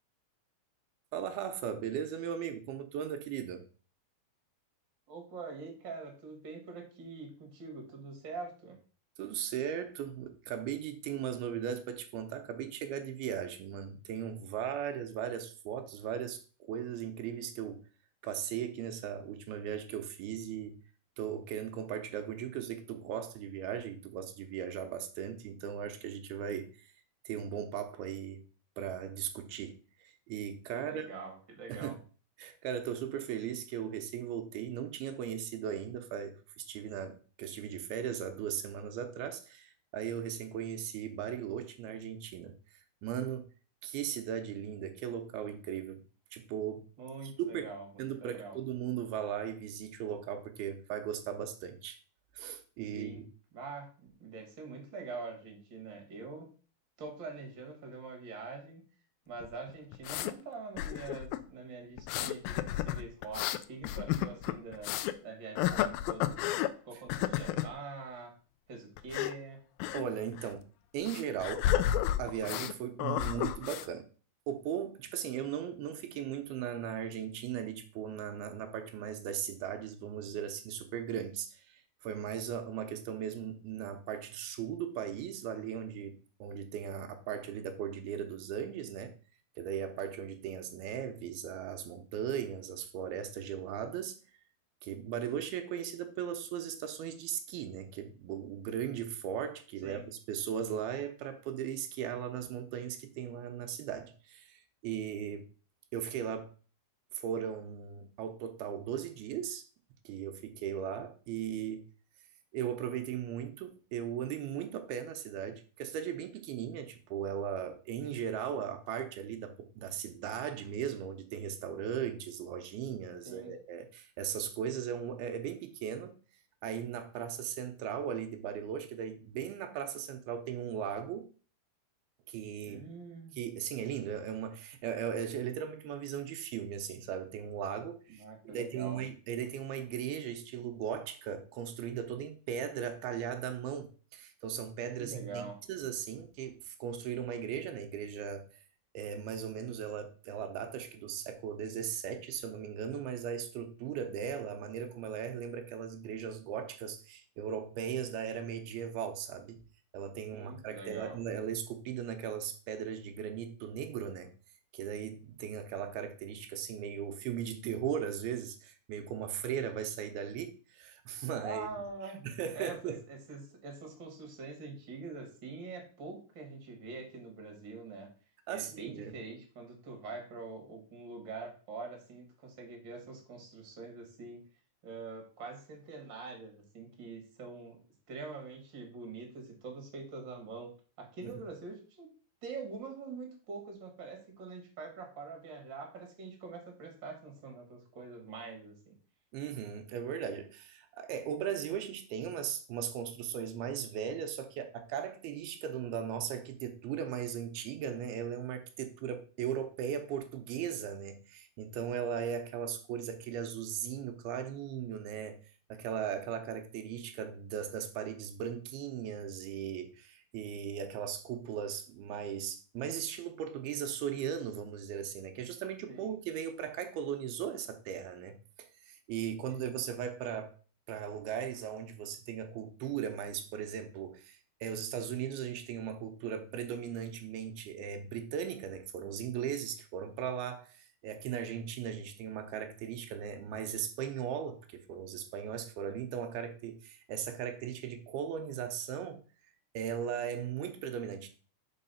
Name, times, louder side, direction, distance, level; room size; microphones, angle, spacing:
voice 1, 1.1-3.6 9.2-16.4 16.7-17.8 18.2-20.8 21.2-26.9 27.3-28.4 28.8-29.7 30.0-31.1 31.7-32.0 32.4-42.5 43.0-43.5 43.8-46.0 46.3-46.8 47.4-47.6 48.0-52.0 52.4-53.2 69.9-70.6 70.9-71.6 72.2-74.0 74.5-89.1 89.6-94.2 94.8-105.5 105.9-106.5 107.1-109.6 110.1-111.8 112.5-126.2 126.6-131.3 132.3-132.8 133.3-148.5 148.9-159.6 159.9-164.3 164.7-171.7 172.2-173.0 178.5-179.2 191.2-191.4 199.3-215.4 215.7-230.5 230.9-249.2 249.7-251.3, right 9 dB, 85° right, 2.7 m, -37 dB
voice 2, 5.1-8.8 30.7-31.9 47.0-48.6 52.9-53.2 53.5-56.5 57.0-58.8 59.3-64.9 65.2-66.4 66.8-68.3 68.7-69.6 99.8-100.1 123.2-123.5 132.7-133.4 138.1-139.0 145.0-145.6 160.3-161.2 171.4-172.8 173.1-178.1 178.5-184.4 184.8-187.8 188.1-190.7 191.0-192.1 192.4-198.9 225.9-226.0 229.5-229.7, right 4 dB, 40° right, 2.1 m, -44 dB
sound 1, 59.4-60.3 60.8-61.4 62.0-65.2 65.6-66.7 67.1-67.7 69.0-69.3 69.8-70.0 70.3-70.5 71.1-72.7 73.0-73.9, left 12 dB, 80° left, 2.2 m, -32 dB
5.5 x 5.0 x 5.5 m
omnidirectional pair, 4.3 m